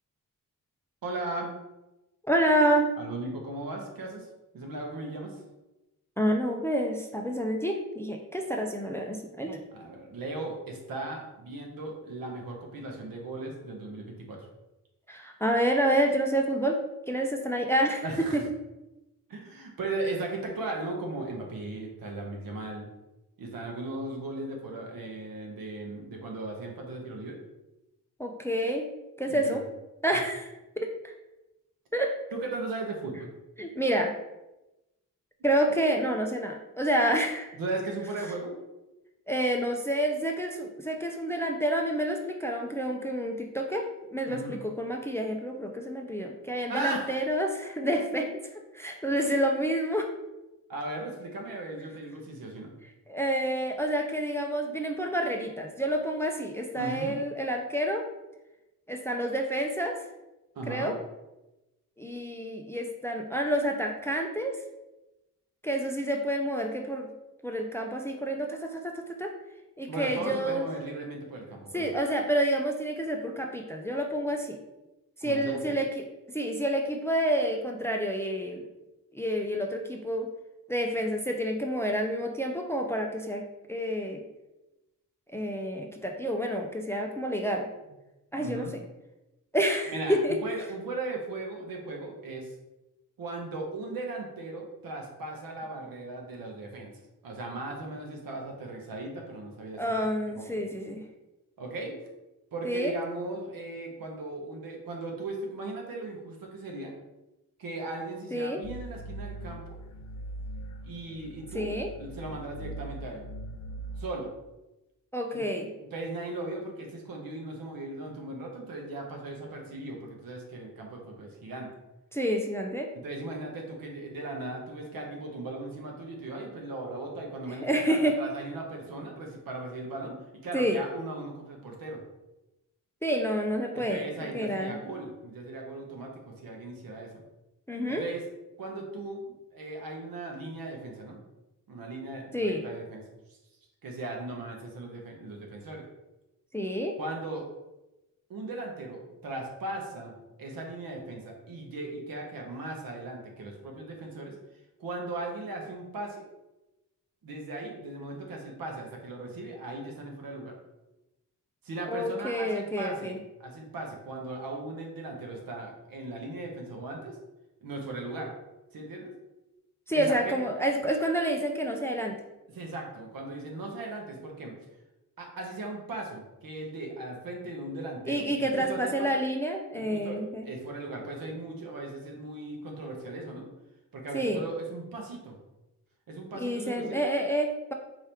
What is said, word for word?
Hola. Aló, Nico, ¿cómo vas? ¿Qué haces? ¿Es milagro que me llamas? Ah, no, pues estaba pensando en ti. Dije, ¿qué estará haciendo Leo en este momento? A ver, Leo está viendo la mejor compilación de goles del dos mil veinticuatro. A ver, a ver, yo no sé de fútbol. ¿Quiénes están ahí? Ah. Pues es la gente actual, ¿no? Como Mbappé, está Lamine Yamal, y están algunos goles de fuera, eh, de, de cuando hacían faltas de tiro libre. Ok, ¿qué es Y eso? ¿tú qué tanto sabes de fútbol? Mira, creo que no, no sé nada. O sea, ¿Tú sabes que es un fuera de juego? eh, no sé, sé que es, sé que es un delantero. A mí me lo explicaron, creo que un TikToker me lo Ujú. explicó con maquillaje, pero creo que se me olvidó. Que habían ¡Ah! delanteros, defensa. Entonces es lo mismo. A ver, explícame, a ver, yo te digo si sí o si no. Eh, o sea que digamos, vienen por barreritas. Yo lo pongo así. Está Ujú. el, el arquero. Están los defensas, creo, Ajá. y, y están ah, los atacantes, que eso sí se pueden mover que por, por el campo así corriendo, ta, ta, ta, ta, ta, ta, ta, y Bueno, que todos se pueden ellos, mover libremente por el campo, pero sí, o sí. sea, pero digamos tiene que ser por capitas, yo lo pongo así. Si Como una el, si el, cebollita. equi- sí, si el equipo de contrario y el, y el, y el otro equipo de defensa se tienen que mover al mismo tiempo como para que sea eh, eh, equitativo, bueno, que sea como legal. Ay, yo no Ujú. sé. Mira, un fuera, un fuera de fuego, de juego es cuando un delantero traspasa la barrera de las defensas. O sea, más o menos estabas aterrizadita, pero no sabías si Ah, sí, sí, sí. ¿ok? Porque Sí, digamos, eh, cuando, un de- cuando tú, est- imagínate lo injusto que sería que alguien se hiciera bien sí, en la esquina del campo y, y tú sí. se lo mandaras directamente a él, solo. Ok. Entonces nadie lo vio porque él se escondió y no se movió durante un buen rato, entonces ya pasó desapercibido, porque tú sabes que el campo de fútbol es gigante. Sí, sí, gigante. Entonces imagínate tú que de de la nada tú ves que alguien botó un balón encima tuyo y te digo, ay, pues lo, lo bota y cuando menos piensas, atrás hay una persona reci- para recibir el balón y claro, queda Sí, uno a uno contra el portero. sí, no, no se puede. Entonces ahí Porque ya sería era. gol, ya sería gol automático si alguien hiciera eso. Ujú. Entonces, cuando tú, eh, hay una línea de defensa, ¿no? Una línea recta de Sí, defensa, que sea, normalmente hacen los, defen- los defensores. sí. Cuando un delantero traspasa esa línea de defensa y, lle- y queda quedar más adelante que los propios defensores, cuando alguien le hace un pase, desde ahí, desde el momento que hace el pase hasta que lo recibe, ahí ya están en fuera de lugar. Si la Ok, persona hace el ok, ok. pase, hace el pase cuando aún el delantero está en la línea de defensa o antes, no es fuera de lugar. ¿Sí entiendes? Sí, o Esa, sea, como. Es, es cuando le dicen que no se adelante. sí, exacto. Cuando dicen no se adelante es porque a- así sea un paso que es de al frente de un delantero Y, y y que justo hace el traspase la pase, línea. justo eh, ok. es fuera de lugar. Por eso hay mucho, a veces es muy controversial eso, ¿no? Porque a veces solo Sí. es un pasito. Es un Y pasito dicen, eh, suficiente. eh, eh.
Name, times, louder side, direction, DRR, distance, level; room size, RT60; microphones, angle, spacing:
voice 1, 1.0-1.5 3.0-4.3 4.5-5.4 9.7-14.5 18.0-18.4 19.3-22.9 23.4-27.4 29.3-29.6 30.1-30.2 32.3-33.3 37.6-38.5 44.3-44.6 46.7-47.2 49.1-49.2 50.7-52.7 56.7-57.2 60.5-61.0 69.9-71.8 75.2-75.7 88.4-88.7 89.9-92.5 93.2-96.9 97.2-99.8 100.4-100.6 101.6-102.0 102.5-106.9 107.6-109.8 110.8-111.7 112.0-113.2 114.0-114.3 115.3-115.4 115.9-121.7 122.9-132.0 133.7-137.1 137.9-138.2 138.6-141.2 141.7-143.4 143.8-145.8 147.0-147.5 148.3-150.1 150.4-154.4 154.8-156.3 157.2-160.6 161.6-167.2 167.6-168.3 168.7-169.1 169.9-170.4 172.5-174.6 175.2-179.2 179.7-183.5 183.9-185.4 186.1-187.1, right 2 dB, 80° right, 1 dB, 1.1 m, -37 dB
voice 2, 2.3-2.9 6.2-9.6 15.1-16.8 17.1-18.0 18.3-18.4 28.2-28.9 29.2-29.6 30.0-30.4 30.8-31.1 31.9-32.1 33.6-34.1 35.4-37.5 39.3-43.8 44.1-48.3 48.7-50.1 53.1-58.0 58.9-60.0 60.7-60.9 62.0-64.6 65.6-67.1 67.4-69.3 69.8-70.6 71.7-74.6 75.2-75.9 76.3-78.6 79.1-80.3 80.7-84.2 85.3-87.7 88.3-88.6 89.5-90.4 99.8-101.0 102.6-102.9 108.3-108.6 111.5-111.9 115.1-115.7 122.1-122.9 127.6-128.1 130.5-130.8 133.0-134.1 134.3-134.8 137.7-138.0 142.3-142.6 146.5-146.9 161.9-163.2 169.9-172.2 178.1-180.5 184.1-184.4 186.3-187.7, right 1 dB, 10° left, 2 dB, 0.4 m, -28 dB
sound 1, 108.6-114.0, right 1 dB, 55° left, 0.6 m, -41 dB
4.6 x 2.9 x 3.4 m, 0.98 s
wide cardioid pair, 105°, 34 cm